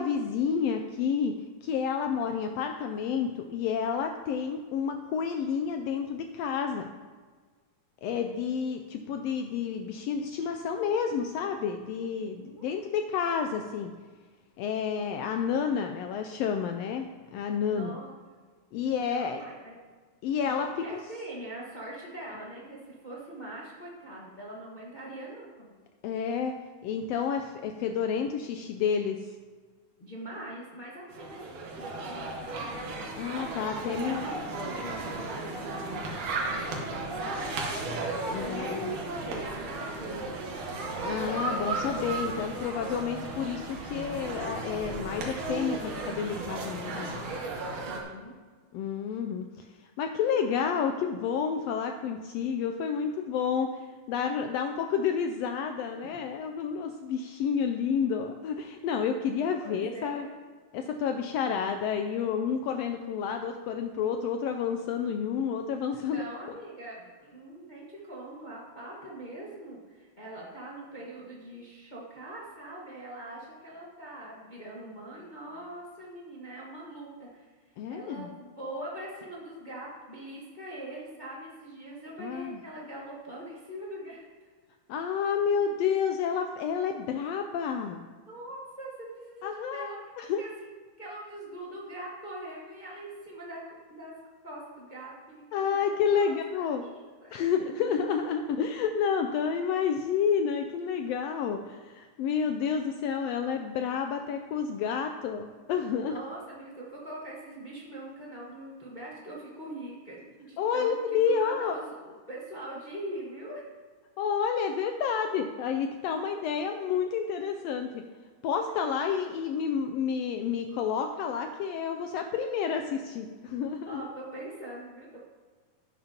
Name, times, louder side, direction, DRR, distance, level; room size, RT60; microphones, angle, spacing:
voice 1, 0.0-1.3 1.6-6.9 8.0-13.9 14.6-17.9 18.7-19.4 20.2-20.7 26.0-26.5 26.8-29.3 33.2-34.2 38.3-38.9 41.0-47.2 48.7-49.5 50.0-60.3 60.7-66.2 77.8-78.3 82.2-82.6 84.9-88.0 89.4-90.4 95.5-96.9 97.3-106.2 110.6-111.8 114.2-118.0 118.4-124.0, left 7 dB, 85° left, 6 dB, 1.4 m, -30 dB
voice 2, 12.1-12.7 17.6-18.1 19.0-19.8 20.4-25.7 30.0-33.0 33.9-40.7 47.9-48.3 55.9-56.2 59.6-60.4 65.9-77.5 77.9-84.3 88.3-90.7 91.0-94.1 94.4-96.7 97.2-97.9 105.9-110.2 110.5-113.6 123.9-125.2, right 1 dB, 35° left, -5 dB, 0.7 m, -42 dB
sound 1, 31.1-48.0, right 2 dB, 90° right, 2.8 m, -35 dB
11.5 x 10.0 x 2.9 m, 1.5 s
omnidirectional pair, 3.4 m